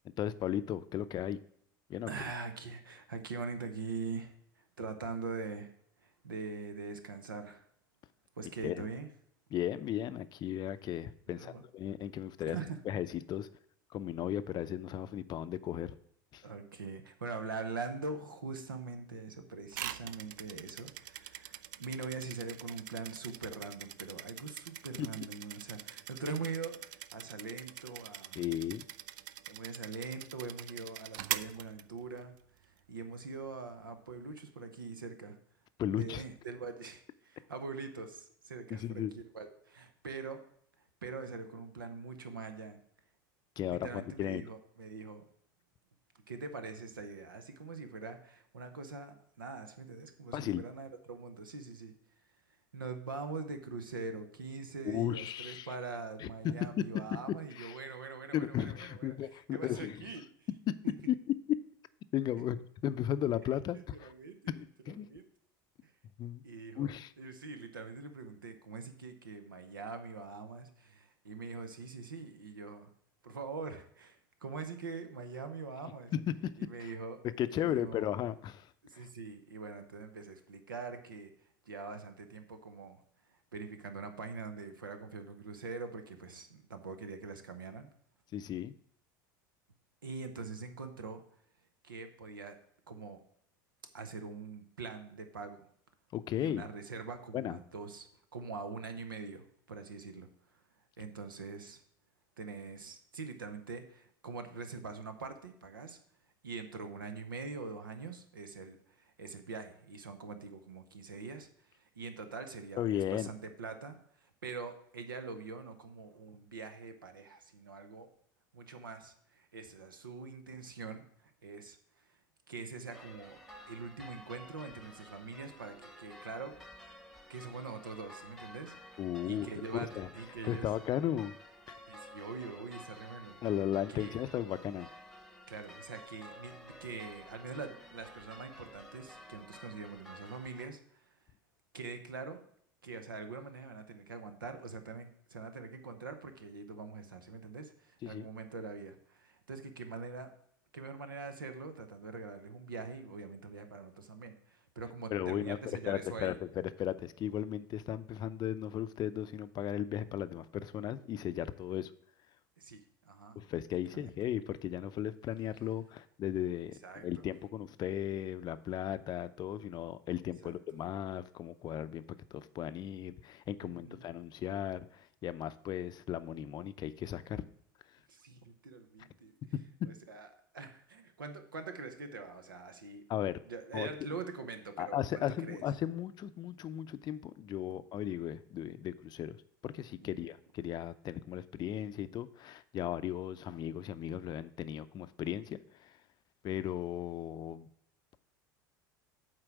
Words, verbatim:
Entonces, Pablito, ¿qué es lo que hay? ¿Bien o qué? Ah, Aquí, aquí bonito, aquí tratando de, de, de descansar. Pues qué, ¿todo Bien, bien? bien, bien. Aquí vea que pensando Oh, en, en que me gustaría hacer unos viajecitos con mi novia, pero a veces no sabemos ni para dónde coger. ok, bueno, habla- hablando justamente de eso, precisamente de eso, mi novia sí salió con un plan súper random, pero algo súper random, ¿no? O sea, nosotros hemos ido a Salento, Sí, hemos ido a Salento, hemos ido a las playas de Buenaventura y hemos ido a, a puebluchos por aquí cerca peluche. de, del valle, a pueblitos Sí, cerca sí, por aquí sí. del valle. Pero, pero salió con un plan mucho más allá. ¿Qué ahora para dónde Literalmente me quieren ir? dijo, me dijo, ¿qué te parece esta idea? Así como si fuera una cosa, nada, ¿sí me entiendes? Como si Fácil. fuera nada del otro mundo. Sí, sí, sí. Nos vamos de crucero, quince días, tres Ush. paradas, Miami, Bahamas, y yo, bueno, bueno, bueno, bueno, bueno, bueno, bueno, ¿qué pasó aquí? Venga, pues, empezando la plata. Literalmente, literalmente. Y Uy, dijo, eh, sí, literalmente le pregunté, ¿cómo así que, que Miami, Bahamas? Y me dijo, sí, sí, sí. Y yo, por favor, ¿cómo así que Miami, Bahamas? Y me dijo, pues qué y me chévere, pero dijo, ajá. sí, sí. Y bueno, entonces empecé a explicar que lleva bastante tiempo como verificando una página donde fuera confiable un crucero, porque pues tampoco quería que las cambiaran. Sí, sí. Y entonces encontró que podía como hacer un plan de pago Ok, y una reserva como a buena. dos, como a un año y medio, por así decirlo. Entonces, tenés, sí, literalmente, como reservas una parte, pagas, y dentro de un año y medio o dos años es el, es el viaje. Y son, como te digo, como quince días. Y en total Está sería, es bien. bastante plata, pero ella lo vio no como un viaje de pareja, sino algo mucho más. Esa, su intención es que ese sea como el último encuentro entre nuestras familias para que, que claro, que somos nosotros dos, ¿sí me entendés? Y Uh, que ellos uh, van, está, y que está ellos, bacano. y sí, obvio, obvio, está re bueno. La, la, la intención está Que, muy bacana. claro, o sea, que, que al menos la- las personas más importantes que nosotros consideramos de nuestras familias, quede claro que, o sea, de alguna manera van a tener que aguantar, o sea, tienen- se van a tener que encontrar porque allí nos vamos a estar, ¿sí me entendés? Sí, En algún sí. momento de la vida. Entonces, ¿qué, qué manera, qué mejor manera de hacerlo? Tratando de regalarles un viaje y obviamente un viaje para nosotros también. Pero como Pero uy, no, terminar de espera, sellar espérate, eso espérate, ahí. espérate, espérate. Es que igualmente está empezando de no solo ustedes dos, sino pagar el viaje para las demás personas y sellar todo eso. Sí, Uf, ajá, es que ahí sí es totalmente. heavy, porque ya no solo es planearlo desde el Exacto, tiempo con usted, la plata, todo, sino el tiempo de los exacto. demás, cómo cuadrar bien para que todos puedan ir, en qué momento se va a Ujú. anunciar, y además, pues, la money money que hay que sacar. Sí, literalmente. O sea, ¿cuánto, cuánto crees que te va? O sea, A así, ver, ya- como ya te- luego te comento, a- pero hace, ¿cuánto hace, mu- hace crees? mucho, mucho, mucho tiempo yo averigué de, de cruceros, porque sí quería, quería tener como la experiencia y todo. Ya varios amigos y amigas lo habían tenido como experiencia, pero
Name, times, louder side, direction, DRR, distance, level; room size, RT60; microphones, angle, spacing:
voice 1, 0.2-1.4 1.9-2.1 8.6-8.9 9.5-12.6 12.8-13.5 13.9-15.9 16.3-16.4 28.4-28.8 35.8-36.2 38.7-39.1 43.6-44.4 50.3-50.6 54.8-55.7 56.2-56.8 57.3-57.8 58.3-60.0 60.7-60.8 61.1-61.6 62.1-64.1 64.5-65.1 66.2-66.4 66.8-67.1 76.1-76.5 76.8-76.9 77.4-78.7 88.3-88.7 96.1-96.7 97.3-97.6 112.8-113.3 129.0-130.1 130.4-131.3 131.7-131.8 133.4-134.9 148.0-148.3 155.1-161.9 163.4-177.4 179.5-179.9 183.1-183.4 183.7-183.9 184.8-189.4 189.6-196.0 196.4-197.7, left 11 dB, 40° left, 14 dB, 0.5 m, -36 dB
voice 2, 2.1-5.7 6.0-7.7 8.4-9.1 11.3-11.6 12.4-12.8 16.4-28.4 29.5-32.3 32.6-35.4 35.9-40.4 41.0-42.8 43.7-45.3 46.3-51.9 52.7-59.2 59.5-60.5 60.8-61.0 62.4-62.5 63.7-64.5 64.9-65.2 65.8-65.9 66.4-66.9 67.2-72.9 73.2-76.1 76.6-77.2 77.5-78.1 78.8-81.3 81.7-83.0 83.5-87.9 90.0-91.2 91.8-92.6 92.9-93.2 93.9-95.7 96.3-100.3 101.0-101.8 102.4-106.0 106.4-111.5 111.7-118.1 118.5-121.8 122.5-123.4 123.7-126.6 127.3-128.7 129.3-130.7 131.9-133.4 134.0-134.1 135.5-141.0 141.7-142.4 142.8-150.3 150.7-156.4 162.6-163.4 163.9-164.1 166.8-167.2 170.4-170.6 173.6-174.0 178.1-179.4 179.8-180.3 180.5-183.1 183.5-185.6 190.0-190.2, right 4 dB, 90° right, 8 dB, 0.9 m, -43 dB
sound 1, 19.7-32.4, right 14 dB, 65° right, 0.4 m, -44 dB
sound 2, 122.9-140.7, equal, ahead, 1.1 m, -53 dB
7.6 x 4.5 x 6.1 m, 0.67 s
hypercardioid pair, 80°, 11 cm